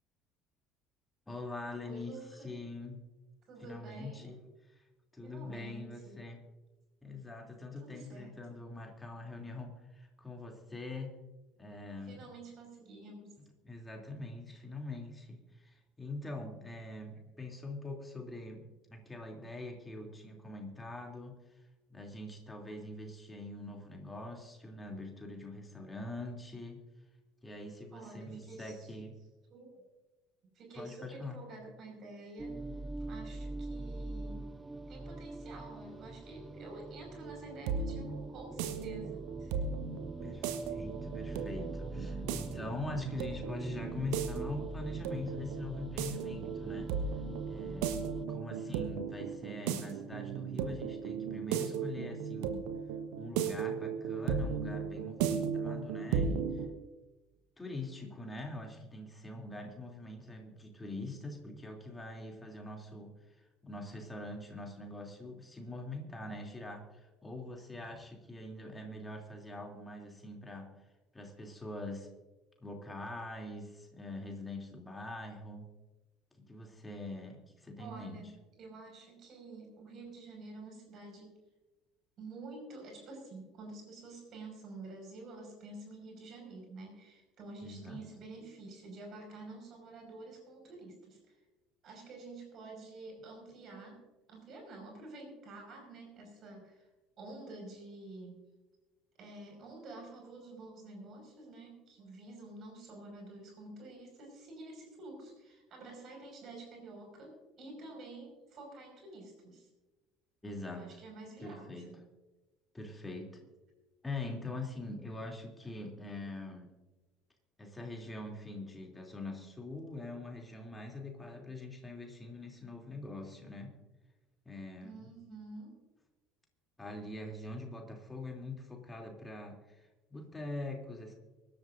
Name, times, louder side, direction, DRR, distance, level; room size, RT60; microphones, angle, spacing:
voice 1, 1.3-3.0 3.6-4.4 5.1-6.4 7.0-11.2 11.6-12.3 13.6-21.6 21.9-26.8 27.4-29.1 30.7-31.4 32.7-32.8 40.2-46.9 47.5-48.0 48.3-52.7 53.2-56.6 57.6-63.1 63.4-70.7 71.1-72.1 72.6-75.7 76.4-78.2 87.6-88.0 110.4-111.0 111.4-111.9 112.7-113.4 114.0-116.7 117.6-123.8 124.4-125.1 126.8-131.2, left 2 dB, 15° left, 1 dB, 3.1 m, -43 dB
voice 2, 1.9-2.5 3.5-4.4 5.2-6.2 7.8-8.4 12.1-13.3 27.9-28.9 29.5-29.8 30.5-32.5 33.1-34.5 34.9-39.6 77.8-78.3 78.6-81.3 82.2-91.4 91.8-94.0 94.3-96.9 97.2-98.4 99.2-109.7 110.7-111.9 124.8-125.8, right 2 dB, 45° right, 2 dB, 5.7 m, -49 dB
sound 1, 32.4-48.2, right 2 dB, 20° right, 0.7 m, -43 dB
sound 2, 37.2-56.7, right 7 dB, 60° right, 1.2 m, -36 dB
24.0 x 12.5 x 2.7 m, 1.1 s
figure-of-eight pair, 60°, 0 cm